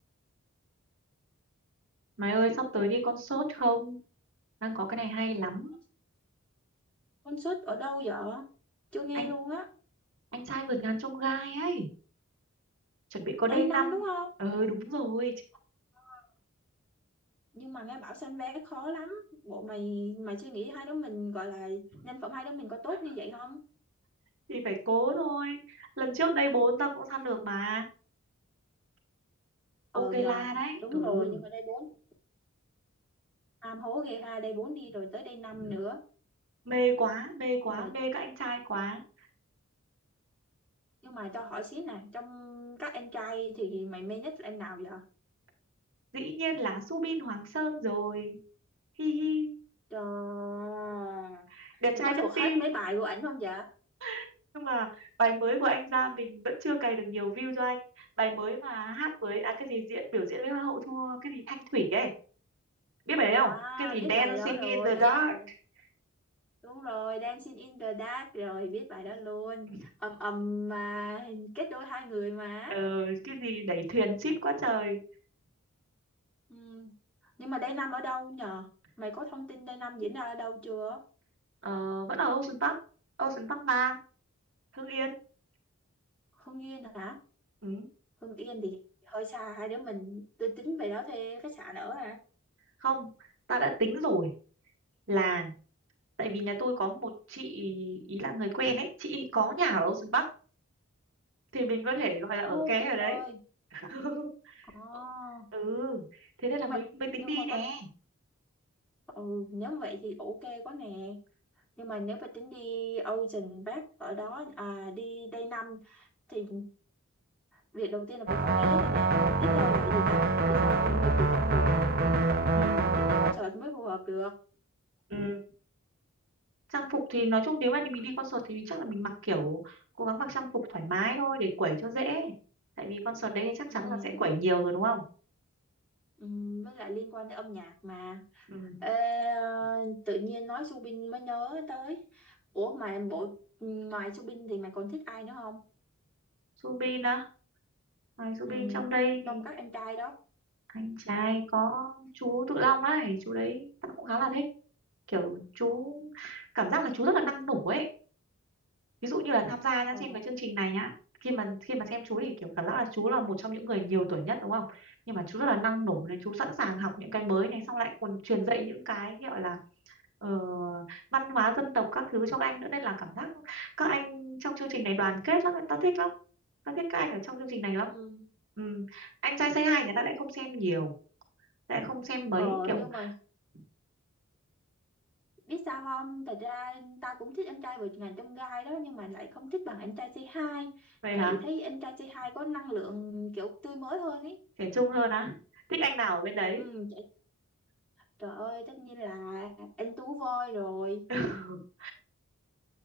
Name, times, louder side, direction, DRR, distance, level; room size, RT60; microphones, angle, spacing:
voice 1, 2.2-4.0 4.6-5.7 9.1-9.3 10.3-11.9 13.1-14.0 14.4-15.3 24.5-27.9 29.9-31.3 35.6-35.7 36.6-39.0 46.1-48.4 49.0-49.5 51.6-52.6 54.0-54.3 54.5-62.1 63.1-65.3 69.7-69.8 72.7-75.0 81.6-82.7 83.2-84.0 84.7-85.1 87.6-87.9 92.8-93.1 93.5-94.3 95.1-95.5 96.2-100.3 101.5-103.2 103.7-104.5 105.5-106.0 106.4-107.9 119.5-119.7 122.5-122.9 125.1-125.4 126.7-132.3 132.8-135.0 138.5-138.8 146.6-147.3 148.2-149.4 150.7-154.4 155.1-157.9 159.0-160.9 161.2-169.6 170.2-176.1 176.7-177.9 178.6-180.9 181.7-183.1 191.0-191.4 194.6-195.3 195.7-196.6 201.1-201.9, right 2 dB, 60° right, 1 dB, 1.7 m, -31 dB
voice 2, 7.2-8.4 8.9-9.7 13.4-14.3 16.0-16.2 17.5-23.6 29.9-31.9 33.6-36.0 37.6-37.9 41.0-45.0 49.9-51.5 51.9-53.7 63.4-65.5 66.6-72.8 76.5-76.9 77.4-78.7 79.0-81.0 86.4-87.2 88.2-88.8 89.0-92.2 102.4-103.4 104.7-105.5 106.6-106.8 107.2-107.6 109.2-111.2 111.8-116.7 117.5-121.7 123.0-124.3 133.7-134.2 136.2-138.5 138.8-143.3 143.6-145.6 148.4-148.9 149.3-150.1 159.9-160.2 177.9-178.3 182.4-183.1 185.5-194.4 196.6-197.0 198.2-201.0, equal, 5° left, -3 dB, 2.4 m, -37 dB
sound 1, 118.3-123.3, right 3 dB, 45° right, 0.7 m, -25 dB
8.7 x 7.8 x 2.4 m, 0.38 s
head